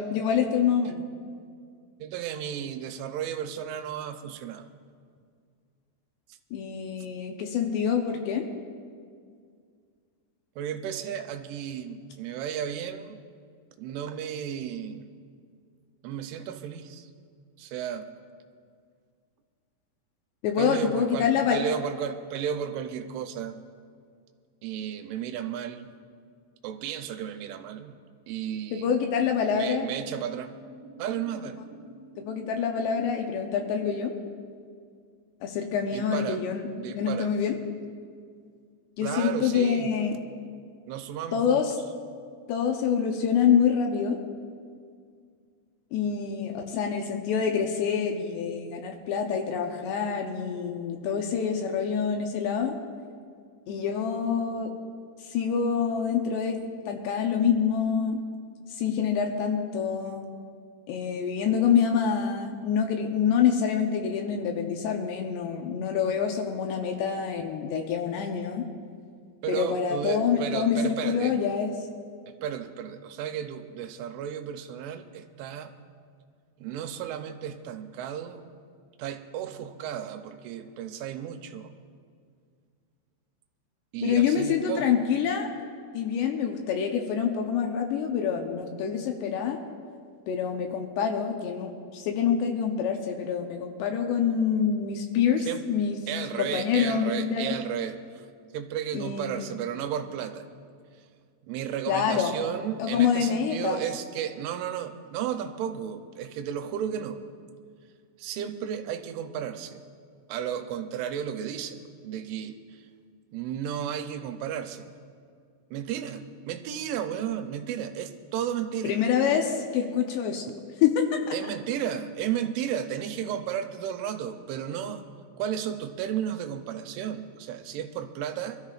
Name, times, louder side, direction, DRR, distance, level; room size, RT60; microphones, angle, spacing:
voice 1, 0.1-1.1 6.5-8.4 20.4-21.6 28.7-29.9 32.2-34.1 35.4-36.7 36.9-37.6 39.0-40.2 41.3-41.7 42.5-44.2 45.9-52.8 53.7-54.7 55.3-56.6 56.9-58.2 58.7-60.3 60.9-68.7 69.5-71.7 84.0-85.5 85.9-89.6 90.3-96.0 96.4-97.6 98.9-99.5 101.9-102.4 102.8-103.8 118.8-120.4 120.8-121.2, left 7 dB, 75° left, 3 dB, 2.8 m, -26 dB
voice 2, 2.0-4.7 10.6-13.2 13.8-15.1 16.0-17.1 17.6-18.1 20.6-23.6 24.6-25.9 26.6-28.0 28.3-28.9 29.5-30.5 31.0-31.6 35.9-36.4 36.8-37.3 39.0-39.9 40.9-41.6 69.4-71.4 72.4-75.7 76.6-78.4 79.0-81.7 83.9-85.0 95.4-95.7 96.1-98.3 98.5-100.5 101.5-107.2 108.2-109.8 110.3-112.9 113.3-114.9 115.7-119.0 120.5-120.6 121.3-125.0 125.4-128.6, right 9 dB, 85° right, 7 dB, 3.2 m, -33 dB
sound 1, 28.9-33.9, equal, 45° left, 1.4 m, -48 dB
24.5 x 13.0 x 2.4 m, 2.1 s
omnidirectional pair, 5.4 m